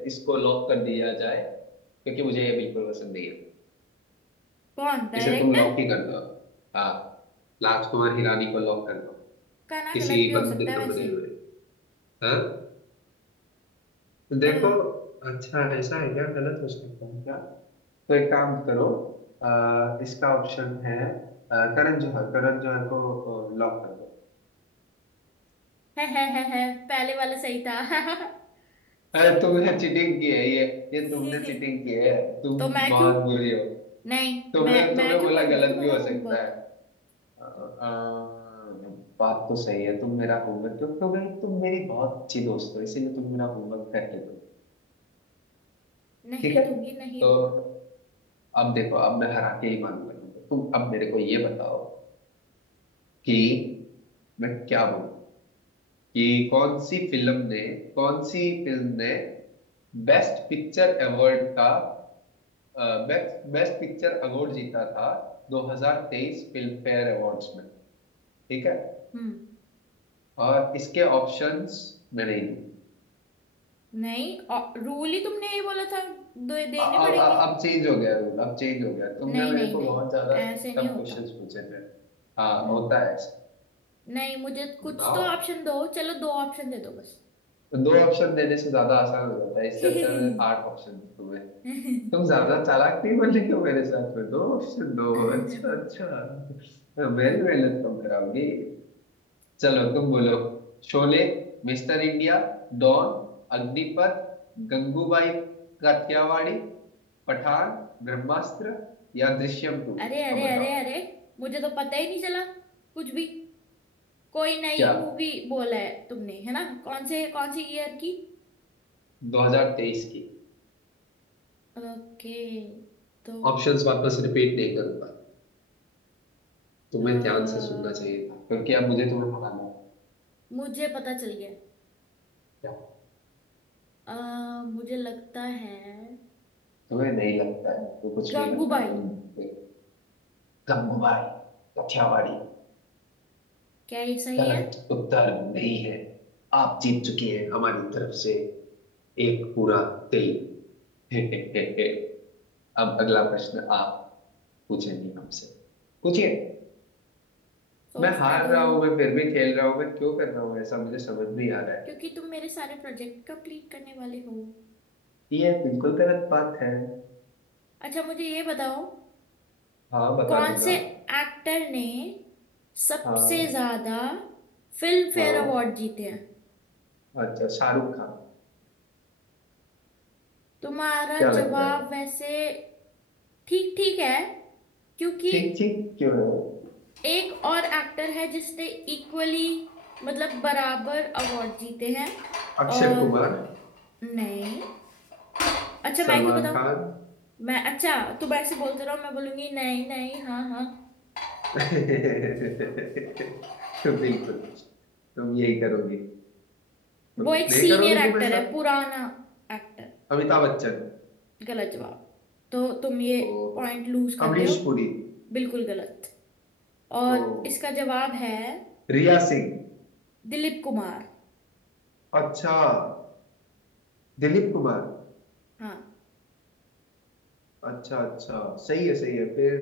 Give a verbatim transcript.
इसको लॉक कर दिया जाए क्योंकि मुझे ये बिल्कुल पसंद नहीं है। कौन इसे तुम लॉक ही कर दो। हाँ, राजकुमार हिरानी को लॉक कर दो किसी बंदे कमरे में। हाँ देखो, अच्छा ऐसा है क्या? गलत हो सकता है क्या? तो एक काम करो, आ, इसका ऑप्शन है करण जौहर। करण जौहर को लॉक कर दो। है है है है पहले वाला सही था। अरे तुमने चीटिंग की है, ये ये तुमने चीटिंग की है। तुम तो मैं बहुत क्यों बुरी हो। नहीं, तुमने मैं तुमने मैं बोला गलत भी हो सकता है। आ, बात तो सही है। तुम मेरा होमवर्क क्यों तो गई? तुम मेरी बहुत अच्छी दोस्त हो, इसीलिए तुम मेरा होमवर्क करके दो। ठीक है, दूंगी नहीं। तो अब देखो, अब मैं हरा के ही मानूंगा। तुम अब मेरे को ये बताओ कि मैं क्या बोलूं कि कौन सी फिल्म ने कौन सी फिल्म ने बेस्ट पिक्चर अवार्ड का बेस्ट बेस्ट पिक्चर अवार्ड जीता था दो हज़ार तेईस फिल्म फेयर अवार्ड्स में। ठीक है, और इसके ऑप्शंस मैं नहीं दूं। नहीं, रूल ही तुमने ये बोला था देने पड़ेंगे। अब चेंज हो गया रूल, अब चेंज हो गया। तुमने मेरे को बहुत ज्यादा कम क्वेश्चंस पूछे थे। हाँ होता है ऐसा। नहीं, मुझे कुछ तो ऑप्शन दो। चलो दो ऑप्शन दे दो बस। दो ऑप्शन देने से ज्यादा आसान हो जाता है, इससे अच्छा आठ ऑप्शन तुम्हें। तुम ज्यादा चालाक नहीं बन रही हो मेरे साथ में। दो ऑप्शन दो। अच्छा अच्छा, मेरी मेहनत कम कराओगी। चलो तुम बोलो। Sholay, mister India, don, Agnipath, Gangubai Kathiawadi, Pathan, ब्रह्मास्त्र या दृश्यम टू। अरे अरे अरे अरे मुझे तो पता ही नहीं चला कुछ भी। कोई नई मूवी बोला है तुमने, है ना? कौन से कौन सी ईयर की? दो हज़ार तेईस की। ओके, तो ऑप्शंस वापस रिपीट नहीं करूंगा। तुम्हें ध्यान से सुनना चाहिए था क्योंकि अब मुझे तुम्हें हराना है। मुझे पता चल गया। क्या? आ, मुझे लगता है। तुम्हें नहीं लगता है तो कुछ नहीं। गंगूबाई। गंगूबाई काठियावाड़ी। क्या ये सही है? उत्तर नहीं है। आप जीत चुके हैं हमारी तरफ से एक पूरा तिल। अब अगला प्रश्न आप पूछेंगे हमसे। पूछिए। मैं हार रहा हूँ, मैं फिर भी खेल रहा हूँ। मैं क्यों कर रहा हूँ ऐसा, मुझे समझ नहीं आ रहा है। क्योंकि तुम मेरे सारे प्रोजेक्ट कंप्लीट करने वाले हो। ये बिल्कुल गलत बात है। अच्छा मुझे ये बताओ। हाँ बता। कौन से एक्टर ने सबसे हाँ। ज्यादा फिल्म फेयर हाँ। अवार्ड जीते हैं? अच्छा, शाहरुख खान। तुम्हारा जवाब वैसे ठीक ठीक है, क्योंकि ठीक ठीक क्यों है? एक और एक्टर है जिसने इक्वली मतलब बराबर अवार्ड जीते हैं। अक्षय कुमार। नहीं। अच्छा मैं क्यों बताऊं? मैं अच्छा तुम ऐसे बोलते रहो, मैं बोलूंगी नहीं नहीं हाँ हाँ। तो बिल्कुल तुम यही करोगे। वो एक सीनियर एक्टर है, पुराना एक्टर। अमिताभ बच्चन। गलत जवाब। तो तुम ये पॉइंट लूज कर रहे हो। बिल्कुल गलत। और इसका जवाब है रिया सिंह। दिलीप कुमार। अच्छा दिलीप कुमार। हाँ अच्छा अच्छा, सही है सही है। फिर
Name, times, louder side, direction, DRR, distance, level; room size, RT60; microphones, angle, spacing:
voice 1, 0.0-1.4 2.1-3.3 5.2-6.2 6.7-7.0 7.6-9.0 9.9-11.3 12.2-12.5 14.3-14.9 15.2-16.7 17.0-17.4 18.1-19.0 19.4-21.2 21.5-24.0 29.1-33.7 34.5-36.5 37.4-44.4 46.4-46.7 47.2-47.6 48.5-51.8 53.2-53.6 54.4-55.0 56.1-59.2 59.9-61.8 62.7-65.2 65.5-67.6 68.5-68.8 70.4-72.6 76.8-80.4 80.8-81.8 82.4-83.2 84.8-85.2 87.7-91.4 92.1-96.4 97.0-98.7 99.6-100.4 100.8-101.3 101.6-102.4 102.7-103.2 103.5-104.1 104.6-105.4 105.8-106.6 107.3-107.8 108.0-108.8 109.1-110.0 110.3-110.7 114.8-115.0 119.2-120.2 123.4-125.1 126.9-128.2 128.5-129.7 132.6-132.7 136.9-139.1 139.4-139.5 140.7-141.3 141.8-142.4 144.4-144.6 144.9-146.0 146.5-148.4 149.2-149.9 150.1-150.4 151.1-152.0 152.8-153.9 154.7-155.4 156.0-156.3 158.0-161.8 165.3-166.9 169.9-170.8 173.0-173.5 175.2-175.5 177.1-178.1 181.2-181.7 185.3-185.7 186.0-186.4 192.6-193.3 196.1-196.9 201.5-202.9 203.2-203.3 203.8-204.4 205.2-206.0 207.5-208.4 210.1-210.8 213.2-213.5 214.2-214.9 217.1-217.4 218.9-219.5 222.1-222.9 224.2-224.8 227.6-229.6, left 2 dB, 80° left, 5 dB, 0.8 m, -24 dB
voice 2, 4.8-5.7 9.7-11.1 14.5-14.7 26.0-28.3 31.0-31.6 32.6-33.1 34.0-36.4 37.6-37.7 46.2-47.3 69.1-69.4 73.9-77.4 79.2-80.0 80.3-81.2 82.6-82.8 84.1-87.1 89.8-90.5 91.6-92.1 95.1-95.8 97.2-97.5 110.0-111.0 111.4-112.5 113.0-113.3 114.3-118.1 121.8-122.0 122.2-122.8 123.2-123.6 127.0-128.2 130.5-131.5 134.1-136.2 137.8-137.9 138.3-138.9 143.9-144.6 157.9-158.8 161.9-164.6 167.8-168.9 170.3-170.8 171.1-172.1 172.8-174.2 174.8-176.2 180.6-182.6 183.5-184.3 185.0-185.4 187.0-189.6 190.0-192.1 192.7-193.1 194.0-194.7 195.8-196.6 197.4-200.7 207.2-209.1 209.5-209.9 211.4-211.9 212.5-214.6 215.3-215.9 216.9-218.6 220.2-221.0 225.6-225.8, left 1 dB, 10° left, 3 dB, 0.5 m, -29 dB
sound 1, 185.2-185.4 186.6-188.4 188.9-191.6 191.9-193.8 194.2-195.8 197.8-198.9 199.7-200.3 200.7-200.8 201.2-201.8 202.3-204.5, left 3 dB, 45° left, 0.8 m, -37 dB
7.7 x 3.0 x 4.2 m, 0.72 s
head